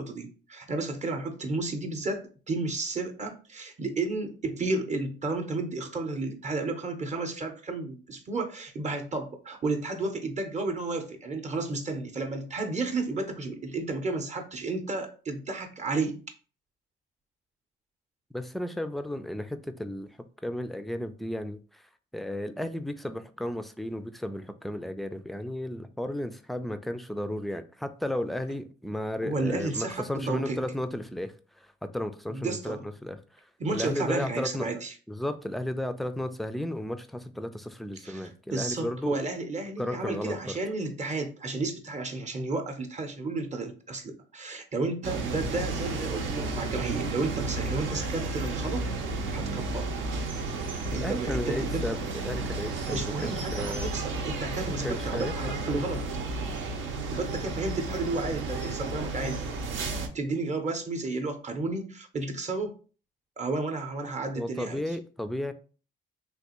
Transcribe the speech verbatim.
النقطة دي. أنا بس باتكلم عن حتة الموسم دي بالذات، دي مش سرقة، لإن في أنت طالما أنت مدّي إخطار للاتحاد قبلها بخم بخمس مش عارف كام أسبوع، يبقى هيتطبّق، والاتحاد وافق ادّاك جواب إن هو وافق، يعني أنت خلاص مستني، فلمّا الاتحاد يخلف يبقى أنت مش أنت أنت كده ما انسحبتش، أنت اتضحك عليك. بس أنا شايف برضه إن إن حتة الحكام الأجانب دي يعني آه، الأهلي بيكسب الحكام المصريين وبيكسب الحكام الأجانب، يعني الحوار الانسحاب ما كانش ضروري، يعني حتى لو الأهلي ما ر- هو الأهلي آه، ما انسحب اتخصمش منه الثلاث ضنكك، نقط اللي في الآخر. حتى لو ما اتخصمش منه الثلاث نقط ديستا في الآخر، الماتش لو الأهلي اتلعب ضيع هيرجع ثلاث يكسب نقط. عادي. بالظبط، الأهلي ضيع ثلاث نقط سهلين والماتش اتحسب ثلاثة صفر للزمالك. الأهلي بالضبط، هو برضه الأهلي الأهلي القرار كان عمل كده غلط عشان برضه. الاتحاد، عشان يثبت حاجة، عشان عشان يوقّف الاتحاد، عشان يقول له أنت غلطت. أصل لو أنت ده ده زي ما قُلت مع الجماهير، لو أنت مثلًا لو أنت سببت الغلط هتكبّره. أنت الأهلي ب كان أنت هيعيد أنت سبب، الأهلي كان هيعيد مش سبب، ما مهم، كانش حتى لو هتكسب أنت هتعمل ما سببتش كانش على على هيخسر حاجة. الغلط، يبقى أنت كده فهمت الاتحاد اللي هو عادي، أنت هتكسب كلامك عادي، تدّيني جواب رسمي زي اللي هو القانوني، أنت تكسبه أهو، وأنا وأنا هاعدّي هو الدنيا عادي. طبيعي طبيعي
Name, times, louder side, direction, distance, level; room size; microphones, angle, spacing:
voice 1, 0.0-16.2 29.2-30.6 32.3-32.9 33.6-34.9 38.0-48.8 49.3-49.9 50.9-51.9 52.9-56.1 57.1-59.5 60.1-62.7 63.4-65.0, right 3 dB, 35° right, 0.7 m, -32 dB
voice 2, 18.3-20.1 20.4-21.8 22.1-33.4 33.7-34.7 35.1-39.2 39.8-40.6 50.9-53.9 54.8-55.3 55.7-55.8 64.4-65.5, left 1 dB, ahead, 0.3 m, -34 dB
sound 1, 45.0-60.1, right 3 dB, 80° right, 0.7 m, -32 dB
3.4 x 2.4 x 2.9 m
cardioid pair, 90°, 20 cm